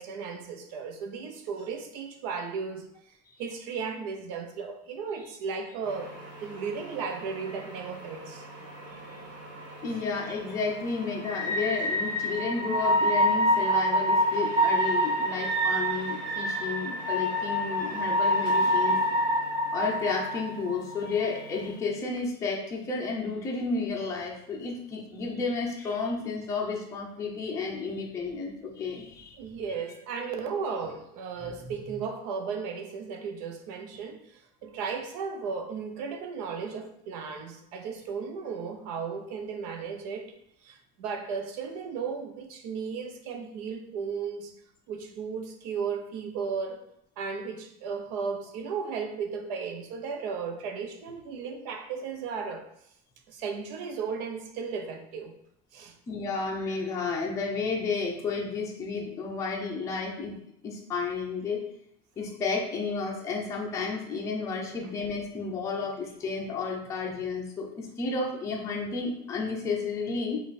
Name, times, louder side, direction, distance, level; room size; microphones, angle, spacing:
voice 1, 0.0-6.1 6.4-8.4 29.4-40.3 40.6-44.5 44.9-46.8 47.2-52.7 53.3-55.3 55.7-55.9 64.6-64.9, right 5 dB, 70° right, 0.8 m, -35 dB
sound 1, 5.8-21.8, equal, 20° right, 1.7 m, -28 dB
voice 2, 9.8-19.3 19.7-29.4 31.4-32.0 56.1-60.4 60.6-61.6 62.2-70.4, left 4 dB, 15° left, 0.5 m, -32 dB
5.3 x 2.4 x 4.1 m
cardioid pair, 170°, 21 cm